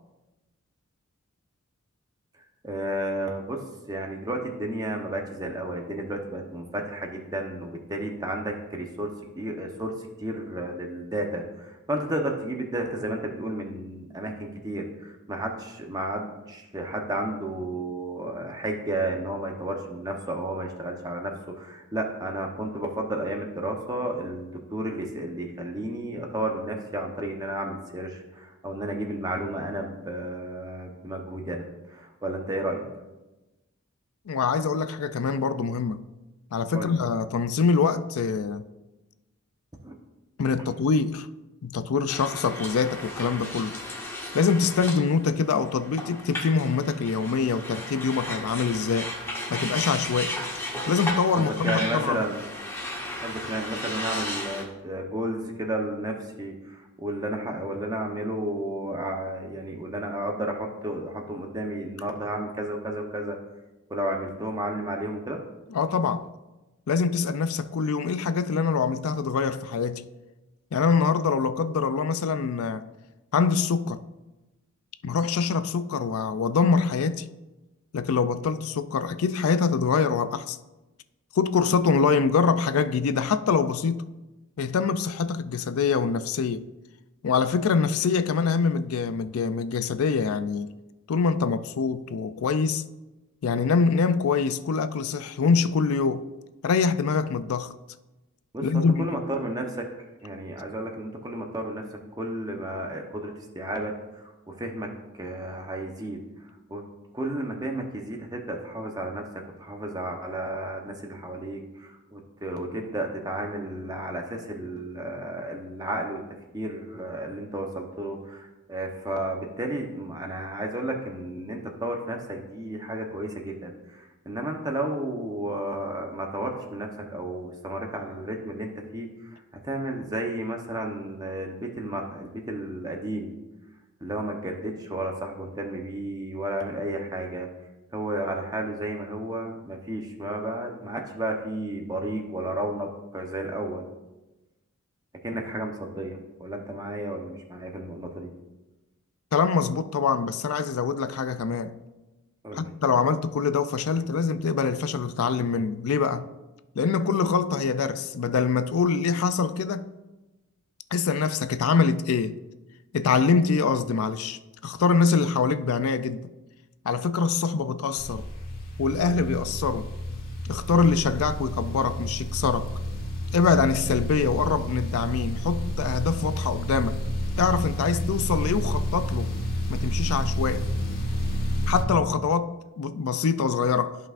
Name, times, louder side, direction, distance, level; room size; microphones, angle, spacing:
voice 1, 2.4-32.9 36.7-36.9 39.8-39.9 40.6-40.7 51.3-52.5 53.2-63.4 63.9-65.4 98.5-99.9 100.2-101.9 102.2-106.8 107.1-109.3 109.6-116.2 116.5-133.4 134.0-137.5 137.9-143.8 145.2-148.3 152.4-152.6 154.0-154.1, right 1 dB, 20° right, 0.9 m, -32 dB
voice 2, 34.3-36.0 36.5-38.6 40.4-41.3 41.6-43.8 44.3-49.1 49.5-50.3 50.9-52.2 65.7-66.3 66.9-70.0 70.7-72.9 73.3-74.0 75.0-77.2 77.9-80.6 81.4-84.1 84.6-86.6 87.2-90.7 91.1-92.9 93.4-96.2 96.6-97.7 98.6-99.1 149.3-151.7 152.5-156.3 156.8-159.9 160.9-162.4 162.9-166.2 166.9-168.2 168.8-169.9 170.4-172.7 173.3-177.0 177.4-179.3 179.7-180.6 181.7-184.0, left 5 dB, 90° left, 0.4 m, -24 dB
sound 1, 42.1-54.6, left 1 dB, 10° left, 1.2 m, -35 dB
sound 2, 168.0-181.8, equal, 45° left, 1.2 m, -30 dB
13.5 x 5.5 x 2.5 m
head